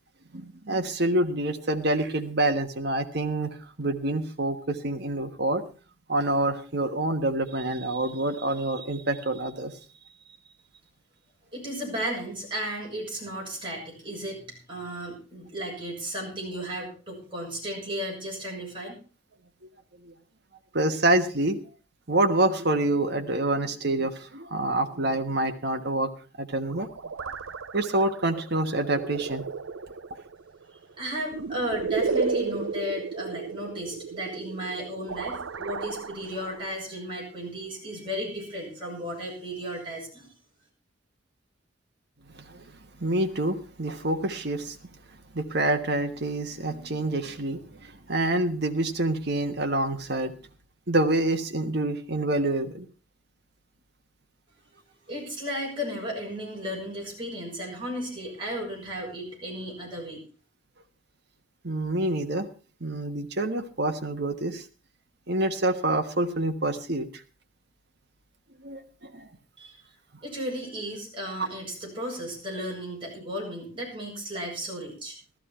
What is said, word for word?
Absolutely, it's a delicate balance. You know, I think between focusing inward on our your own development and outward on your impact on others. It is a balance and it's not static. Is it um, like it's something you have to constantly adjust and refine? Precisely, what works for you at one stage of, uh, of life might not work at another. It's about continuous adaptation. I have uh, definitely noted, uh, like noticed that in my own life, what is prioritized in my twenties is very different from what I prioritize now. Me too. The focus shifts, the priorities uh, change actually, and the wisdom gained alongside the way is in- invaluable. It's like a never ending learning experience, and honestly, I wouldn't have it any other way. Me neither. Mm, The journey of personal growth is in itself a fulfilling pursuit. It really is, uh, it's the process, the learning, the evolving that makes life so rich.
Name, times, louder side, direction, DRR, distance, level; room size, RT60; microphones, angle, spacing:
voice 1, 0.3-5.6 6.1-9.7 20.0-20.1 20.7-21.6 22.1-26.1 26.4-26.9 27.7-29.5 42.4-42.6 43.0-44.8 45.3-50.3 50.9-52.9 61.6-62.5 62.8-64.6 65.3-67.1 68.6-69.3, right 2 dB, 55° right, 7 dB, 1.4 m, -27 dB
voice 2, 11.5-18.9 31.0-40.3 55.1-60.2 69.6-69.8 70.2-75.2, equal, 25° right, -3 dB, 6.8 m, -34 dB
sound 1, 26.7-36.8, right 5 dB, 90° right, 0.7 m, -33 dB
14.0 x 14.0 x 4.4 m, 0.36 s
head